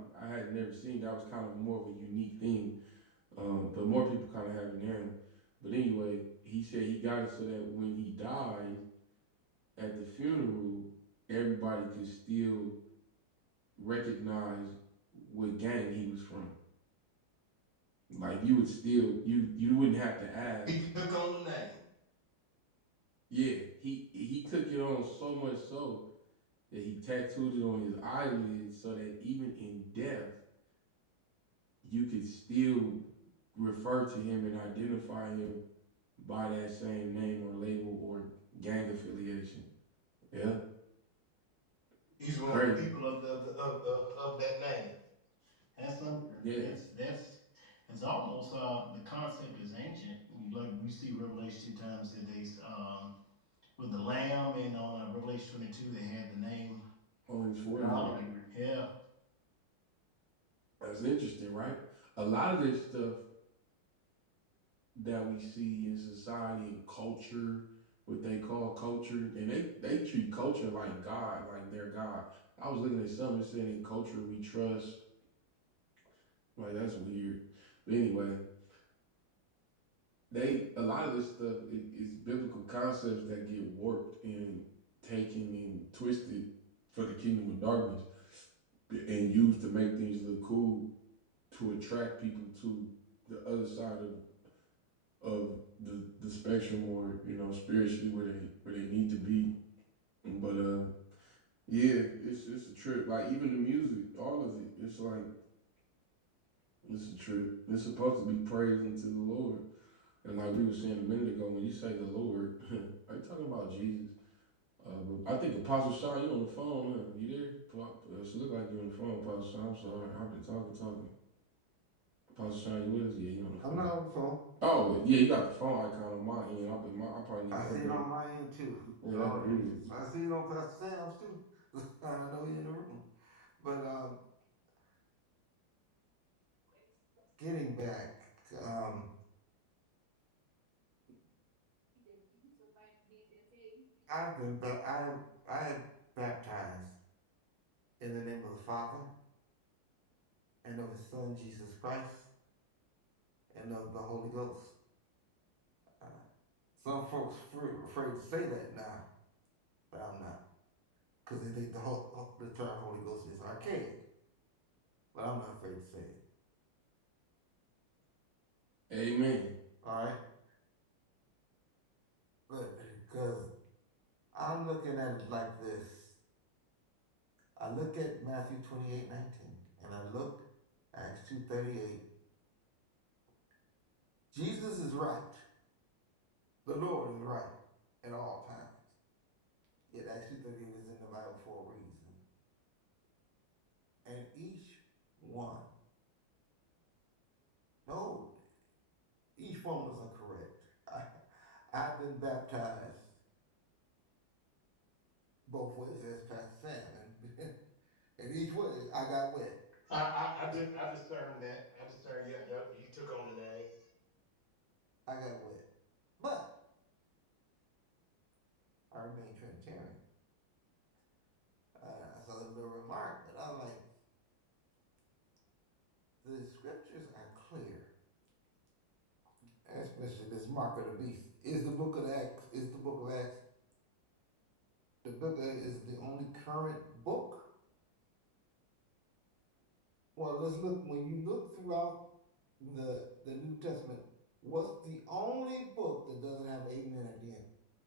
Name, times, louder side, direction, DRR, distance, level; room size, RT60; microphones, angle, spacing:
voice 1, 0.0-2.7 3.4-5.1 5.6-8.8 9.8-10.8 11.3-12.7 13.8-14.7 15.1-16.5 18.1-20.7 23.3-26.0 26.7-30.3 31.8-33.0 33.5-35.6 36.2-39.6 40.3-40.6 42.5-42.8 46.4-46.7 57.3-58.1 60.8-61.8 62.2-63.2 64.9-67.6 68.1-72.2 72.6-74.9 76.6-78.4 80.3-84.6 85.0-86.4 86.9-88.4 88.9-90.8 91.5-92.8 93.2-94.2 95.2-99.5 100.2-100.9 101.2-101.3 101.7-105.3 106.8-109.6 110.2-114.1 114.8-121.1 122.4-123.8 124.6-128.0 129.0-129.9 168.9-169.5, right 5 dB, 50° right, -11 dB, 1.3 m, -36 dB
voice 2, 20.7-21.8 42.2-44.9 45.8-53.1 53.8-56.9 57.7-58.9 209.9-213.7, equal, 65° left, -8 dB, 0.5 m, -39 dB
voice 3, 123.6-124.4 127.5-134.2 137.4-138.1 138.5-139.1 142.1-145.8 146.2-146.9 148.0-149.1 150.6-152.2 153.5-154.7 156.0-156.2 156.8-159.0 159.9-160.4 161.3-163.9 165.1-166.1 169.8-170.2 172.5-173.5 174.3-176.1 177.6-180.3 180.9-182.0 184.3-185.5 186.7-187.5 188.0-188.7 189.9-192.1 194.1-194.8 195.2-195.7 197.9-198.2 199.4-200.5 200.9-201.0 201.3-203.0 205.5-207.5 208.2-209.5 215.1-215.6 216.2-216.5 218.9-219.9 221.8-223.8 226.2-227.9 229.7-233.3 235.0-237.5 240.2-241.9 242.6-244.0 244.4-247.4, right 1 dB, 80° right, -2 dB, 1.7 m, -41 dB
3.9 x 2.2 x 2.7 m, 0.75 s
omnidirectional pair, 2.2 m